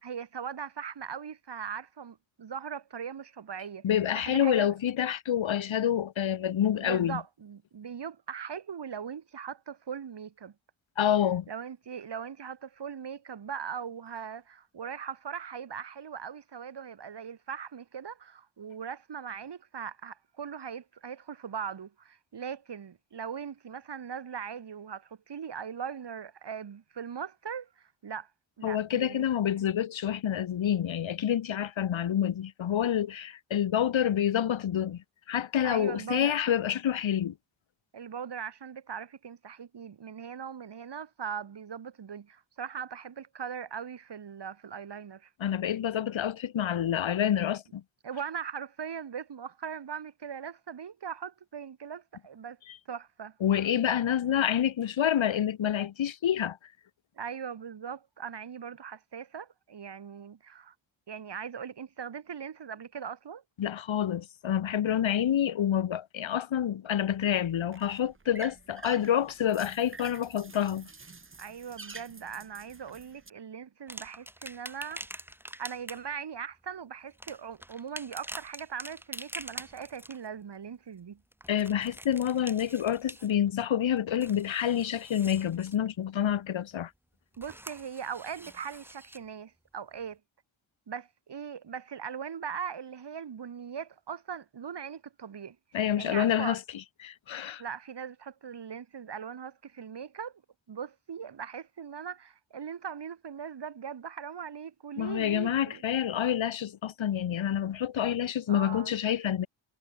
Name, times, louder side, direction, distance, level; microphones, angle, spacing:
voice 1, 0.0-3.8 4.1-4.7 6.8-10.5 11.5-28.3 28.6-29.2 29.6-29.7 35.6-36.3 37.9-45.3 48.0-52.6 52.9-53.4 57.2-60.7 61.1-63.4 71.4-75.0 75.6-81.2 87.4-90.2 90.9-95.6 96.0-96.6 97.6-100.4 100.7-105.8 108.5-108.9, right 7 dB, 60° right, 4.4 m, -40 dB
voice 2, 3.8-7.2 11.0-11.5 28.6-37.3 45.4-47.8 52.7-52.8 53.4-56.6 63.6-70.9 81.5-86.9 95.7-96.6 97.0-97.6 105.0-109.5, left 10 dB, 80° left, 1.6 m, -28 dB
sound 1, 67.1-73.3, right 4 dB, 25° right, 3.3 m, -48 dB
sound 2, 73.9-76.1 77.1-80.3 81.3-83.6 84.0-85.8 87.3-89.2 90.0-90.1, right 1 dB, 5° right, 5.9 m, -45 dB
wide cardioid pair, 170°, 46 cm